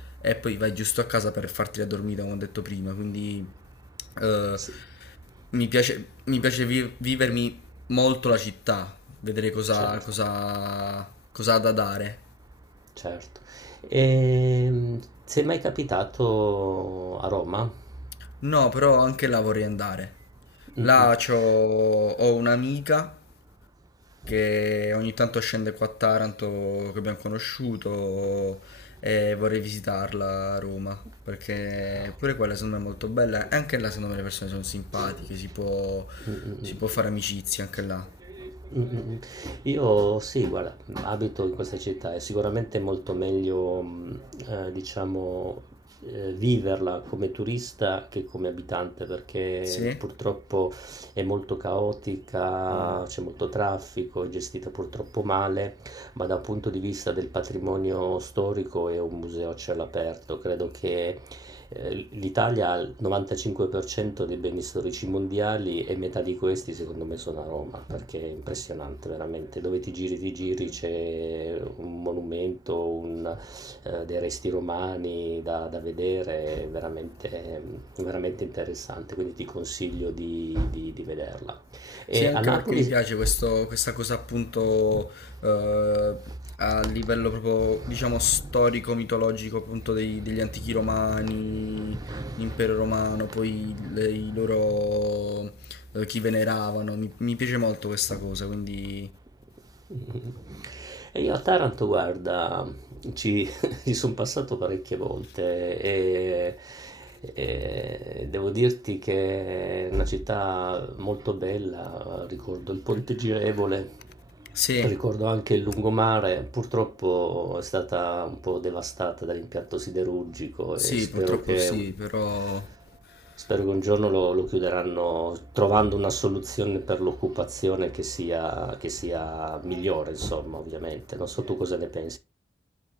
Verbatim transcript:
e poi vai giusto a casa per farti la dormita, come ho detto prima, quindi uh, sì. mi piace, mi piace vi- vivermi molto la città, vedere cosa, certo. cosa, cosa ha da dare. Certo. E, sei mai capitato a Roma? No, però anche là vorrei andare. Là c'ho, ho un'amica che ogni tanto scende qua a Taranto, che abbiamo conosciuto, e vorrei visitarla a Roma, perché pure quella secondo me è molto bella, e anche là secondo me le persone sono simpatiche, si può, si può fare amicizia anche là. Mm, Io sì, guarda, abito in questa città, è sicuramente molto meglio, mm, eh, diciamo, eh, viverla come turista che come abitante, perché Sì? purtroppo è molto caotica, c'è molto traffico, è gestita purtroppo male, ma dal punto di vista del patrimonio storico è un museo a cielo aperto. Credo che eh, l'Italia ha il novantacinque per cento dei beni storici mondiali e metà di questi secondo me sono a Roma, perché è impressionante veramente, dove ti giri ti giri c'è un monumento, un, eh, dei resti romani da, da vedere, è veramente, veramente interessante, quindi ti consiglio di, di- di vederla. Sì, E a anche perché mi Napoli... piace questo, questa cosa appunto eh, a livello proprio diciamo storico, mitologico appunto dei- degli antichi romani, l'impero romano, poi le- i loro eh, chi veneravano, mi, mi piace molto questa cosa, quindi E io a Taranto, guarda, ci, ci sono passato parecchie volte e, e devo dirti che è una città molto bella, ricordo il Ponte Girevole, sì, ricordo anche il lungomare, purtroppo è stata un po' devastata dall'impianto siderurgico e sì, spero purtroppo che sì, però Spero che un giorno lo, lo chiuderanno trovando una soluzione per l'occupazione che sia, che sia migliore, insomma, ovviamente. Non so tu cosa ne pensi.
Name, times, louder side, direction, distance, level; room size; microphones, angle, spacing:
voice 1, 0.2-3.5 4.2-5.1 5.5-7.6 7.9-9.0 9.2-12.2 18.4-20.1 20.8-23.2 24.3-38.1 49.7-50.0 52.7-53.0 82.1-86.3 86.6-92.0 92.4-99.1 114.5-114.9 120.8-122.7, left 4 dB, 60° left, 0.5 m, -26 dB
voice 2, 13.5-15.0 15.3-17.7 20.8-21.1 31.9-32.1 34.9-35.3 36.3-36.8 38.3-45.6 46.0-61.2 61.5-81.5 81.8-83.3 84.9-85.0 86.8-87.0 87.7-88.5 90.7-94.8 98.1-98.2 99.9-102.7 103.0-113.9 114.8-121.8 123.5-132.2, right 2 dB, 20° right, 0.5 m, -28 dB
10.0 x 4.0 x 3.4 m
head